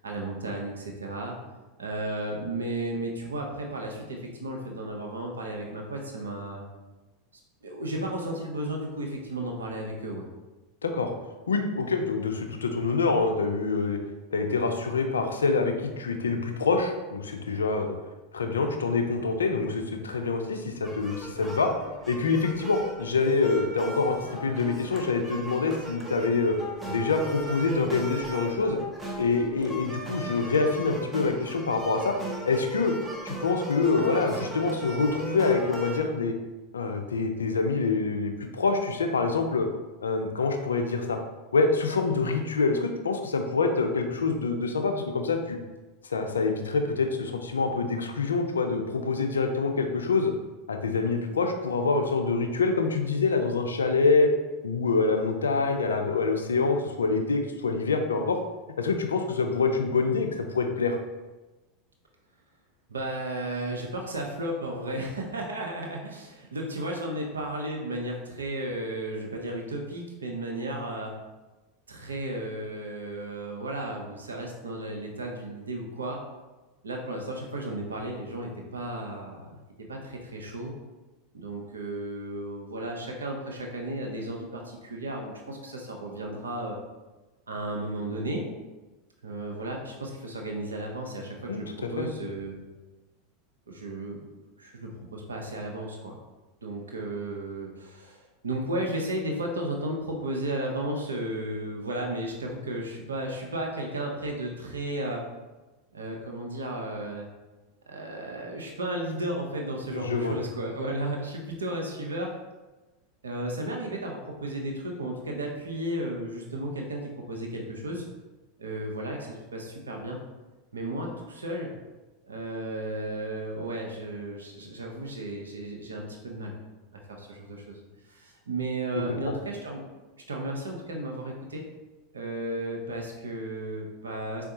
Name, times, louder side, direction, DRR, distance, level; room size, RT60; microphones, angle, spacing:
voice 1, 0.0-1.3 1.8-6.7 7.6-10.3 62.9-71.1 71.9-76.2 76.8-79.6 79.9-80.7 81.3-86.8 87.5-88.5 89.2-92.6 93.7-94.3 94.6-96.2 96.6-105.2 105.9-107.3 107.9-112.3 113.2-118.1 118.6-120.2 120.7-121.7 122.2-126.6 126.9-127.8 128.1-129.9 130.3-131.6 132.1-134.5, right 1 dB, 85° right, 0 dB, 0.6 m, -34 dB
voice 2, 11.5-14.0 14.3-18.0 18.3-21.7 22.1-26.6 26.9-28.8 29.2-32.2 32.5-33.0 33.2-36.3 36.7-39.7 40.0-41.2 41.5-45.6 46.0-50.3 50.7-54.3 54.6-58.4 58.8-61.0 91.5-92.1 109.9-110.4 129.1-129.2, left 4 dB, 85° left, 5 dB, 0.4 m, -26 dB
sound 1, 20.8-36.0, right 1 dB, 10° right, 0.7 m, -37 dB
4.4 x 2.3 x 2.7 m, 1.1 s
hypercardioid pair, 90°, 0 cm